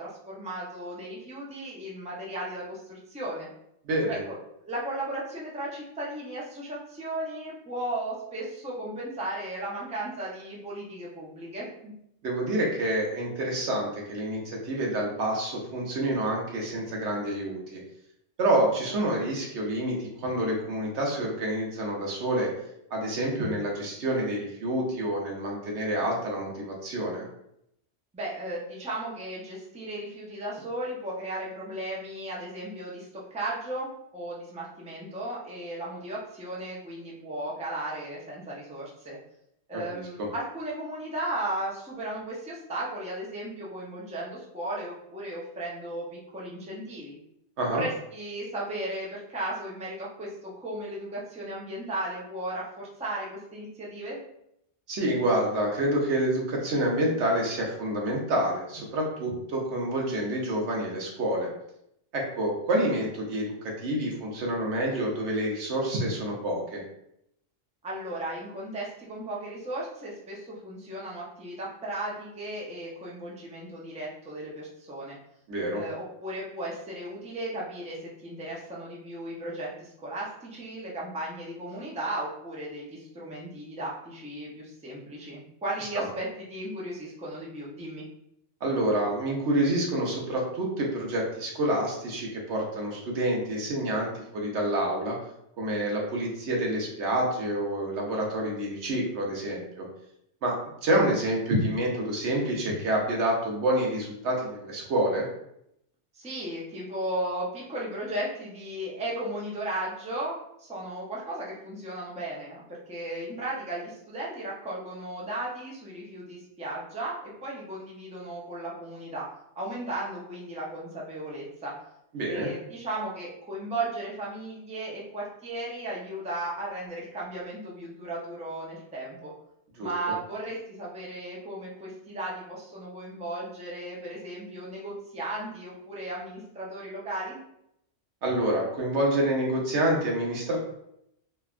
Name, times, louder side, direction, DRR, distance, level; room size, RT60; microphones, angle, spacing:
voice 1, 0.0-3.5 4.1-4.4 4.6-11.9 28.1-39.2 39.7-47.2 47.7-54.2 67.8-75.2 75.7-88.0 106.1-119.3 119.6-121.7 122.3-129.3 129.8-137.4, right 1 dB, 10° right, -5 dB, 0.3 m, -35 dB
voice 2, 3.8-4.2 12.2-17.8 18.4-22.5 22.9-27.3 39.9-40.0 47.6-47.8 54.9-61.5 62.1-66.8 75.5-75.8 85.9-86.1 88.6-95.2 95.6-99.9 100.4-100.6 100.8-105.3 122.1-122.5 129.8-129.9 138.2-140.6, right 1 dB, 75° right, -1 dB, 1.0 m, -28 dB
3.3 x 2.2 x 2.4 m, 0.78 s
omnidirectional pair, 1.2 m